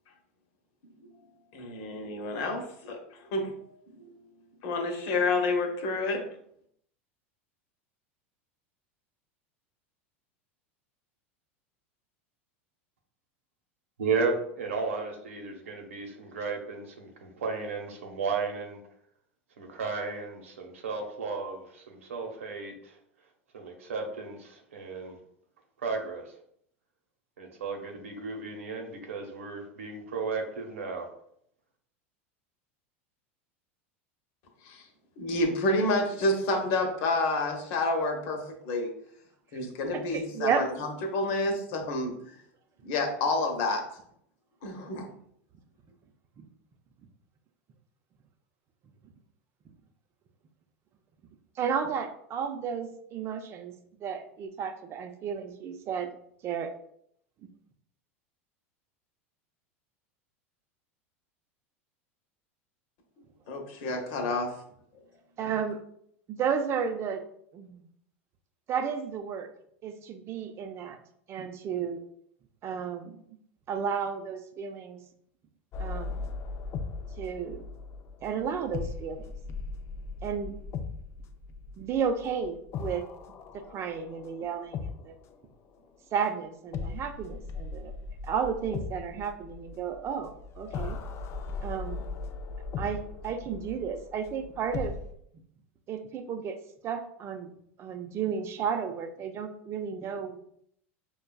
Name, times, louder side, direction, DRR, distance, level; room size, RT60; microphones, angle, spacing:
voice 1, 1.5-3.5 4.0-4.1 4.6-6.2 34.6-34.9 35.2-38.9 39.5-42.1 42.8-43.8 44.6-45.1 63.5-64.5, left 2 dB, 60° left, 3 dB, 0.9 m, -29 dB
voice 2, 14.0-18.8 19.6-23.0 23.5-25.2 25.8-26.3 27.4-31.1, right 4 dB, 85° right, 3 dB, 0.8 m, -34 dB
voice 3, 40.1-40.7 51.6-53.7 54.0-56.1 56.4-56.7 65.4-65.8 66.3-67.2 67.5-67.8 68.7-69.5 69.8-71.0 71.3-72.0 72.6-73.2 73.7-75.0 75.8-76.2 77.2-77.6 78.2-79.3 80.2-80.6 81.8-83.0 83.7-85.2 86.1-87.9 88.2-91.0 91.6-92.0 92.8-94.9 95.9-96.6 96.8-97.5 97.8-100.4, right 7 dB, 40° right, 7 dB, 0.5 m, -32 dB
sound 1, 75.7-85.5 86.7-95.1, left 4 dB, 40° left, 0.4 m, -38 dB
5.2 x 2.3 x 2.3 m, 0.69 s
hypercardioid pair, 100°, 7 cm